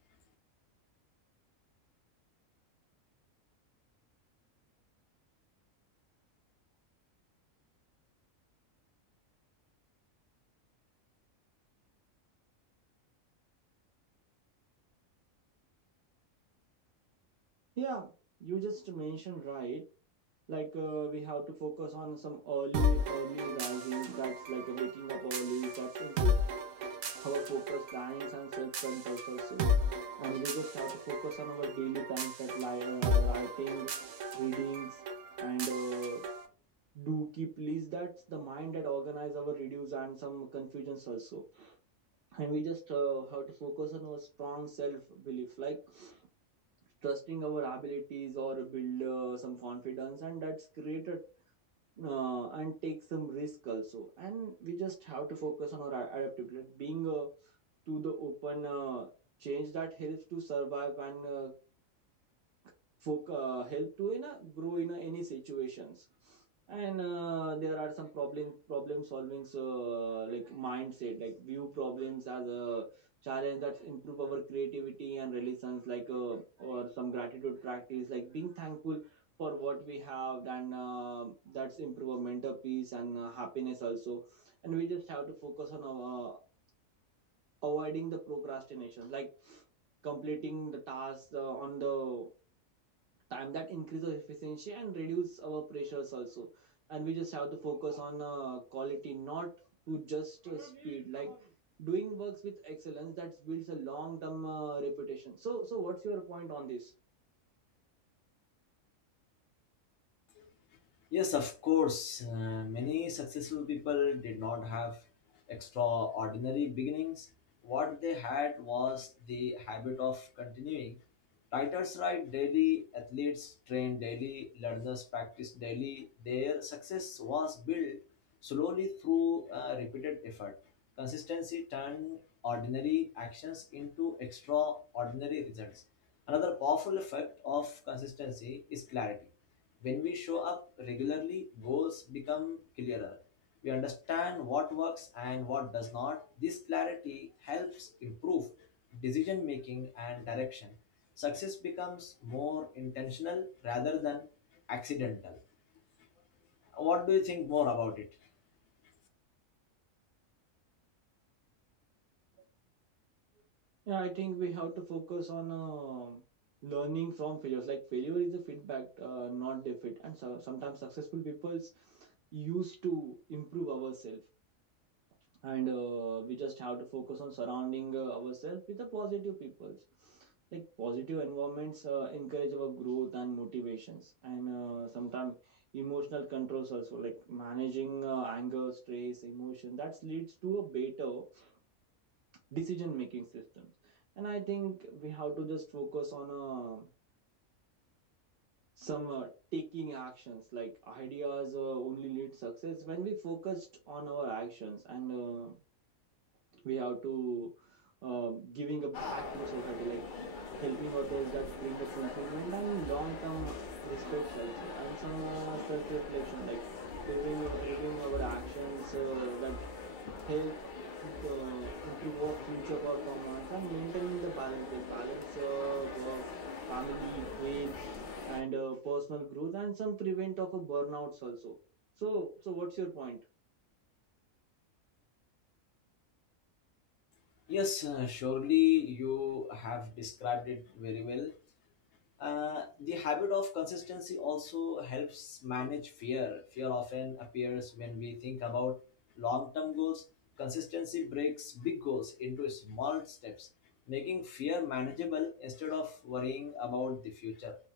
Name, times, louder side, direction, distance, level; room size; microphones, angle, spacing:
voice 1, 17.8-18.1 18.4-19.8 20.5-26.4 27.2-29.8 30.2-33.9 34.3-35.0 35.4-36.2 36.9-41.7 42.3-46.2 47.0-51.2 52.0-57.3 57.9-59.1 59.4-61.5 63.0-66.4 66.7-86.4 87.6-89.6 90.0-92.3 93.3-99.5 99.9-101.5 101.8-106.9 163.9-166.2 166.6-174.2 175.4-191.5 192.5-193.4 193.8-196.9 198.8-205.6 206.6-210.0 210.6-213.5 213.8-219.7 220.3-226.2 226.7-227.8 228.3-231.5 232.0-233.2, right 5 dB, 65° right, 0.6 m, -38 dB
sound 1, 22.7-36.5, left 2 dB, 80° right, 1.1 m, -35 dB
voice 2, 111.1-115.0 115.5-117.3 117.6-121.0 121.5-128.0 128.4-130.5 131.0-135.8 136.3-139.2 139.8-143.2 143.6-148.5 148.9-150.7 151.2-154.3 154.7-155.4 156.7-158.1 237.5-241.4 242.2-248.8 249.2-250.1 250.4-253.5 253.9-257.6, left 7 dB, 75° left, 0.9 m, -35 dB
sound 2, 208.9-228.4, left 4 dB, 60° left, 0.5 m, -43 dB
3.3 x 2.1 x 2.7 m
omnidirectional pair, 1.4 m